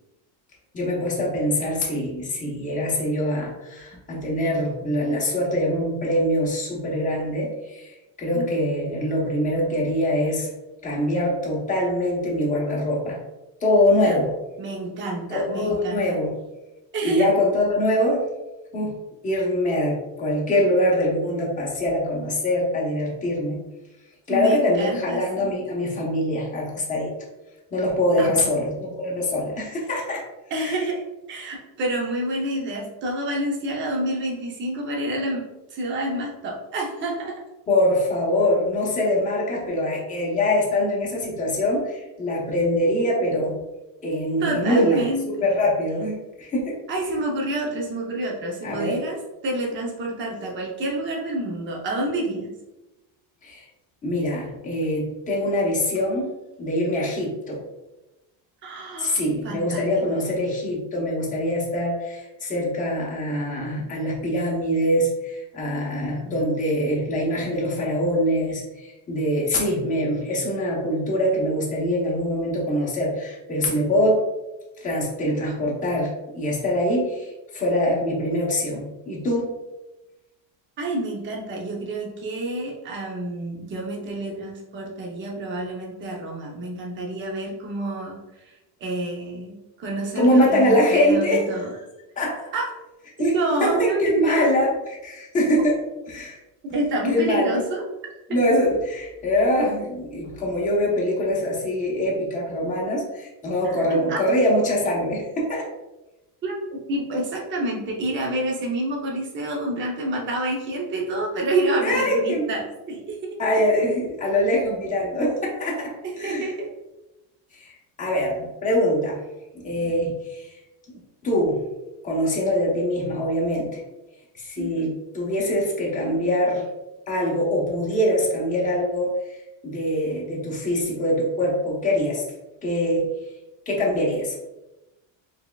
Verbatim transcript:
Yo me he puesto a pensar si, si llegase yo a, a tener la, la suerte de un premio súper grande, creo que lo primero que haría es cambiar totalmente mi guardarropa. Todo nuevo, Me encanta, me todo encanta. nuevo. Y ya con todo nuevo, uh, irme a cualquier lugar del mundo a pasear, a conocer, a divertirme. Claro Me que también encanta, jalando a sí. mi, a mi familia al costadito. No los puedo dejar Ah, solos, no puedo irme sola. pero muy buena idea. Todo Valenciaga dos mil veinticinco para ir a las ciudades más top. Por favor, no sé de marcas, pero eh, ya estando en esa situación, la aprendería, pero en, en una, Totalmente. súper rápido. Ay, se me ocurrió otro, se me ocurrió otro. Si A ver, pudieras teletransportarte a cualquier lugar del mundo, ¿a dónde irías? mira, eh, tengo una visión de irme a Egipto. Sí, me gustaría Fantástico. conocer Egipto, me gustaría estar cerca a, a las pirámides, a, donde la imagen de los faraones, de, sí, me- es una cultura que me gustaría en algún momento conocer, pero si me puedo trans- teletransportar y estar ahí, fuera mi primera opción. ¿Y tú? Ay, me encanta. Yo creo que am, yo me teletransportaría probablemente a Roma. Me encantaría ver cómo eh, conocer ¿Cómo los matan a la museos y gente? todo. No, no, ¡Qué mala! es tan ¡Qué mala! peligroso. No, eso, era- como yo veo películas así épicas, romanas, no, corre- corría mucha sangre. Claro, y pues, exactamente, ir a ver ese mismo coliseo donde antes mataban gente y todo, pero ir ahora de turista, sí. Ay, a lo lejos mirando. A ver, pregunta. Eh, tú, conociéndote a ti misma, obviamente, si tuvieses que cambiar algo o pudieras cambiar algo de, de tu físico, de tu cuerpo, ¿qué harías? ¿Qué, qué cambiarías?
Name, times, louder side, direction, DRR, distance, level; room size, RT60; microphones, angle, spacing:
voice 1, 0.7-10.5 10.8-13.2 13.6-14.3 15.3-16.3 17.0-18.2 18.7-18.9 19.2-23.6 24.3-27.1 27.7-30.2 30.6-30.8 37.7-43.6 44.0-45.0 45.4-46.8 48.6-49.0 53.4-53.7 54.0-56.2 56.6-57.6 59.0-74.2 74.8-79.5 90.2-91.4 92.2-92.5 93.2-93.3 93.6-94.7 95.0-95.8 96.1-96.4 97.1-97.6 98.3-105.7 111.8-112.5 113.4-116.5 117.6-119.2 119.5-120.5 120.9-121.6 122.0-123.8 124.3-126.6 127.1-129.1 129.6-132.2 132.6-133.0 133.7-134.3, left 1 dB, 15° left, -4 dB, 0.8 m, -23 dB
voice 2, 14.6-16.0 16.9-17.3 24.3-25.5 28.2-28.5 30.5-31.0 31.3-37.4 44.4-45.4 46.9-52.5 58.6-59.8 60.1-60.2 80.8-88.2 88.8-91.7 92.5-92.6 93.2-94.5 96.7-97.8 104.1-104.2 106.4-106.5 106.9-113.4 116.0-116.7 124.6-124.8, right 2 dB, 25° right, -1 dB, 0.6 m, -28 dB
4.6 x 3.4 x 2.2 m, 1.0 s
cardioid pair, 170°, 48 cm